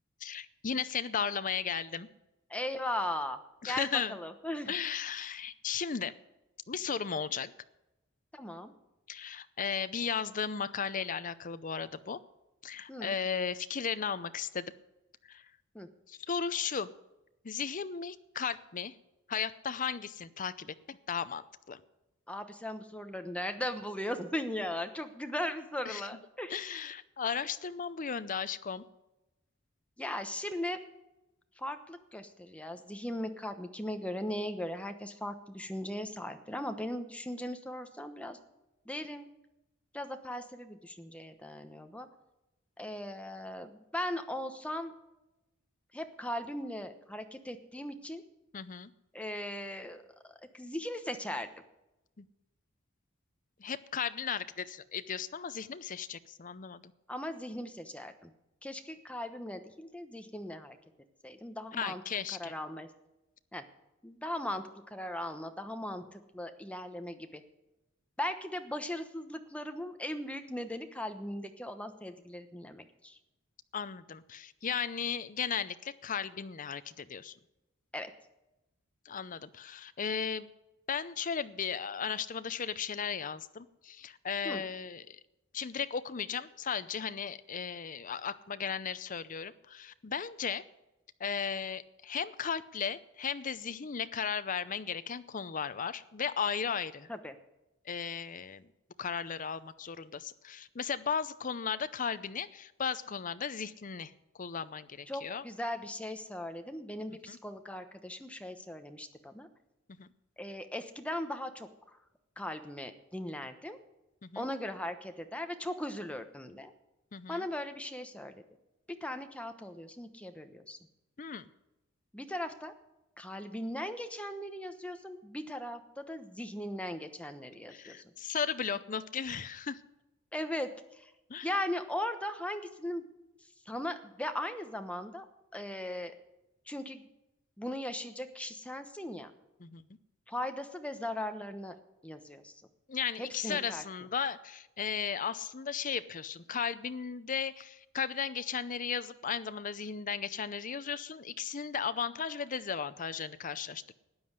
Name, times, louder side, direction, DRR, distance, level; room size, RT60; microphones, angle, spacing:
voice 1, 0.2-2.1 3.6-4.2 4.7-6.1 6.7-7.5 9.1-12.2 12.6-14.7 15.3-15.5 16.1-16.9 17.4-18.9 19.3-21.8 25.9-26.1 26.5-28.8 48.5-48.9 52.2-52.3 53.6-56.8 61.7-62.6 73.7-77.3 79.1-80.5 80.9-85.2 85.5-90.6 91.2-97.1 97.9-98.7 99.0-104.1 104.4-105.4 107.3-107.4 110.0-110.1 114.2-114.5 117.1-117.4 121.2-121.5 127.7-129.8 131.3-131.5 139.6-139.8 142.9-153.9, left 7 dB, 40° left, 13 dB, 0.6 m, -35 dB
voice 2, 2.5-4.7 8.3-8.7 12.9-13.2 15.7-15.9 22.3-26.6 30.0-30.8 31.6-38.4 38.8-39.3 39.9-42.1 42.8-44.9 45.9-48.2 49.1-50.0 50.5-51.5 57.1-58.3 58.6-60.8 61.2-62.0 62.4-62.9 63.5-63.6 64.0-67.4 68.2-73.2 77.9-78.1 84.4-84.6 97.1-97.4 105.1-109.5 110.4-112.0 112.4-113.8 114.4-116.7 117.3-118.4 119.0-120.8 122.1-122.7 123.2-128.1 130.3-131.1 131.4-133.0 133.6-135.2 135.5-136.1 136.7-137.1 137.6-139.3 140.3-141.8 142.0-142.5 143.2-143.8, left 1 dB, 5° left, 7 dB, 1.0 m, -38 dB
13.0 x 9.5 x 8.1 m, 0.95 s
head